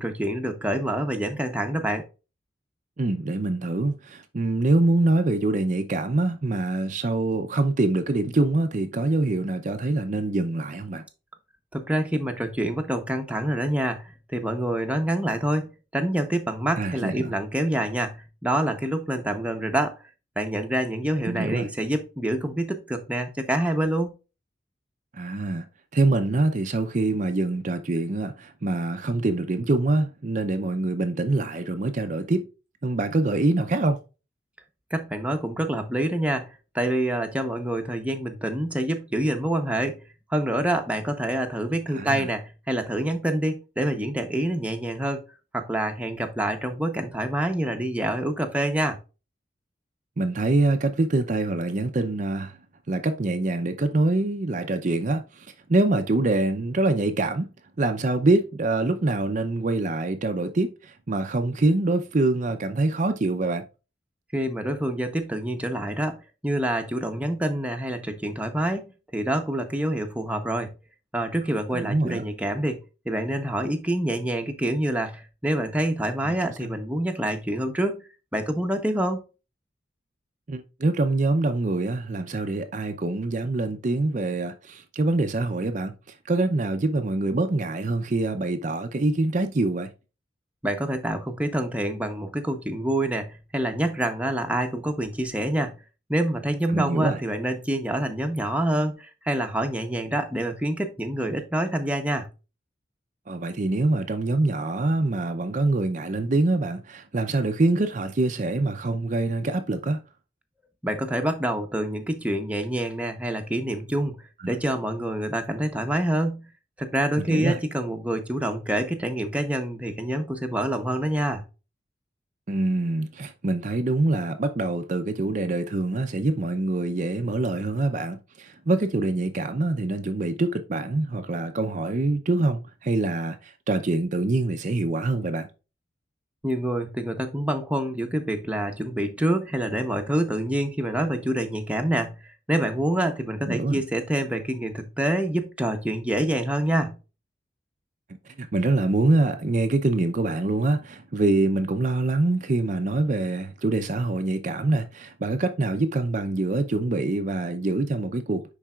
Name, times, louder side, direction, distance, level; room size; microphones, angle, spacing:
voice 1, 0.0-2.0 11.7-20.0 20.4-24.1 34.9-36.5 36.7-40.0 40.3-45.2 45.5-49.0 64.3-66.2 66.4-68.8 69.1-70.7 71.1-78.0 78.3-79.2 90.6-95.7 96.1-102.3 110.8-116.5 116.8-121.4 136.4-147.0, right 1 dB, 5° right, 0.8 m, -26 dB
voice 2, 3.0-11.0 16.8-17.3 21.2-21.7 25.1-32.4 32.8-34.0 41.9-42.3 50.2-52.6 52.9-57.5 57.8-63.6 71.7-72.2 76.2-76.7 80.5-89.9 96.7-97.2 103.3-110.0 114.4-114.5 117.2-117.6 122.5-135.5 143.5-143.8 148.3-158.4, right 2 dB, 40° right, 0.5 m, -25 dB
10.0 x 4.0 x 2.4 m
head